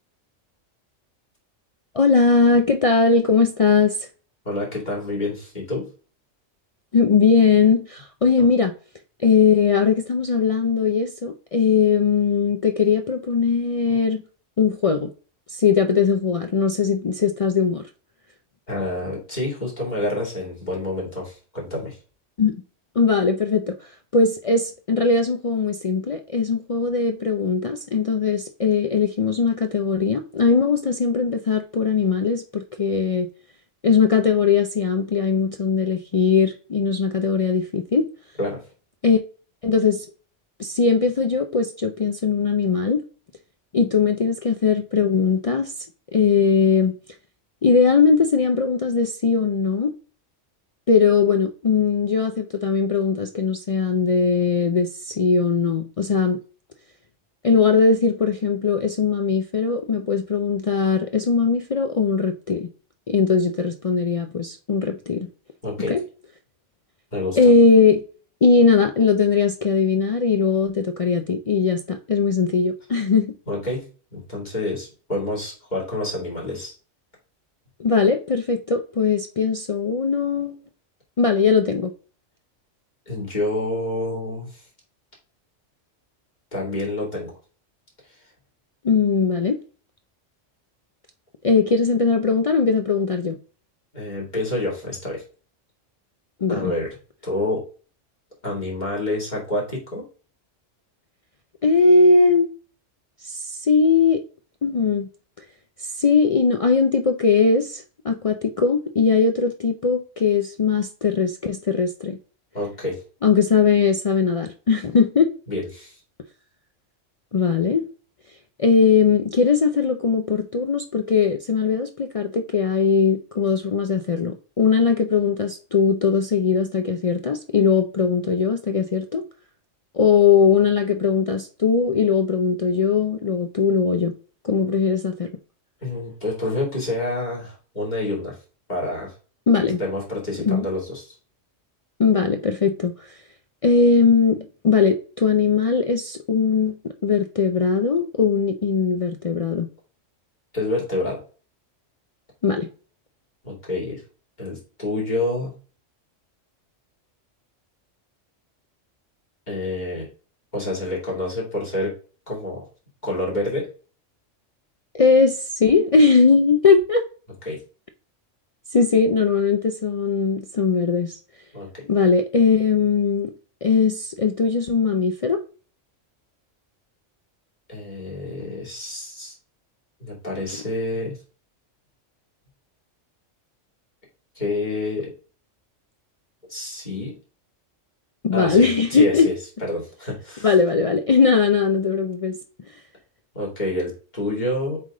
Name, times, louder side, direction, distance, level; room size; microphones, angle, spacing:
voice 1, 1.9-4.0 6.9-8.7 9.2-14.2 14.6-15.1 15.5-17.8 22.4-22.6 23.0-23.7 24.1-33.3 33.8-38.1 39.0-39.2 39.6-40.1 40.6-43.0 43.7-45.7 46.1-46.9 47.6-49.9 50.9-56.4 57.4-62.7 63.1-65.3 65.9-66.0 67.4-68.0 68.4-73.3 77.8-80.6 81.2-81.9 88.8-89.6 91.4-93.4 96.4-96.7 101.6-102.5 103.2-104.2 104.6-105.1 106.0-112.2 113.2-115.3 117.3-117.9 118.6-129.2 129.9-134.2 134.4-135.3 139.5-139.8 140.4-140.7 142.0-143.1 143.6-149.7 152.4-152.7 164.9-167.0 168.7-171.2 171.9-173.3 173.6-175.4 188.2-189.3 190.4-192.4, left 5 dB, 60° left, 0.3 m, -19 dB
voice 2, 4.4-5.9 18.7-22.0 38.4-38.6 65.6-65.9 67.1-67.5 73.5-76.7 83.1-84.6 86.5-87.3 93.9-95.2 96.5-96.9 97.2-97.6 98.4-100.1 112.5-113.0 115.5-116.0 135.8-138.4 138.7-139.1 139.8-141.1 150.5-151.2 153.4-154.0 154.4-155.5 159.5-160.1 160.5-161.9 162.3-162.6 163.0-163.7 167.5-167.6 171.5-171.8 177.7-179.4 180.0-181.2 184.4-185.1 186.5-187.1 188.3-189.3 189.6-190.5 193.3-194.8, left 2 dB, 35° left, 2.8 m, -28 dB
7.6 x 3.4 x 3.7 m
omnidirectional pair, 1.3 m